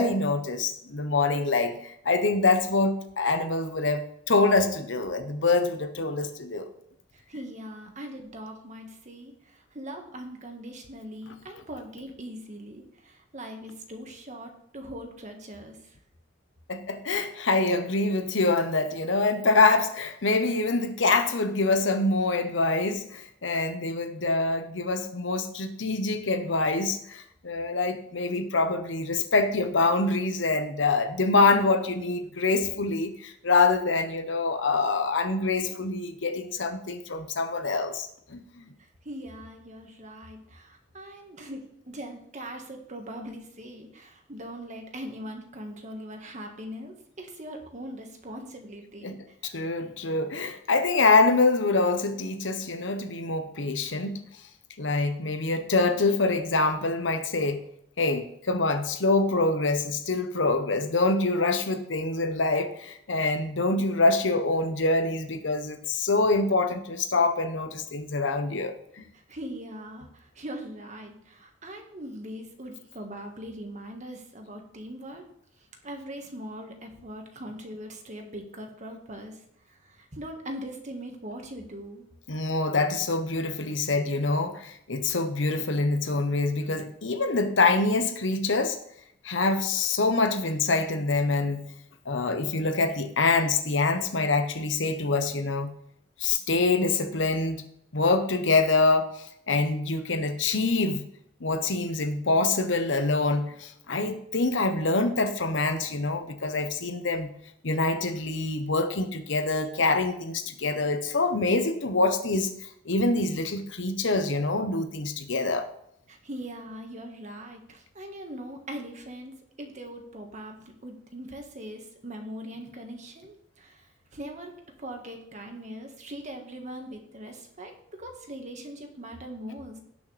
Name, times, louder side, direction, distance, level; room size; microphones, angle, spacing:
voice 1, 0.0-6.7 16.7-38.4 49.0-49.2 49.4-54.2 54.8-57.6 58.0-69.1 82.3-88.8 89.2-91.6 92.1-95.7 96.2-97.6 97.9-99.1 99.5-101.0 101.4-107.3 107.6-112.5 112.8-115.7, left 3 dB, 80° left, 1.0 m, -25 dB
voice 2, 7.1-15.9 39.0-49.2 69.1-75.2 75.8-79.4 79.7-82.1 116.1-124.5 124.8-129.8, equal, 40° right, 1.7 m, -41 dB
17.5 x 6.3 x 3.4 m
head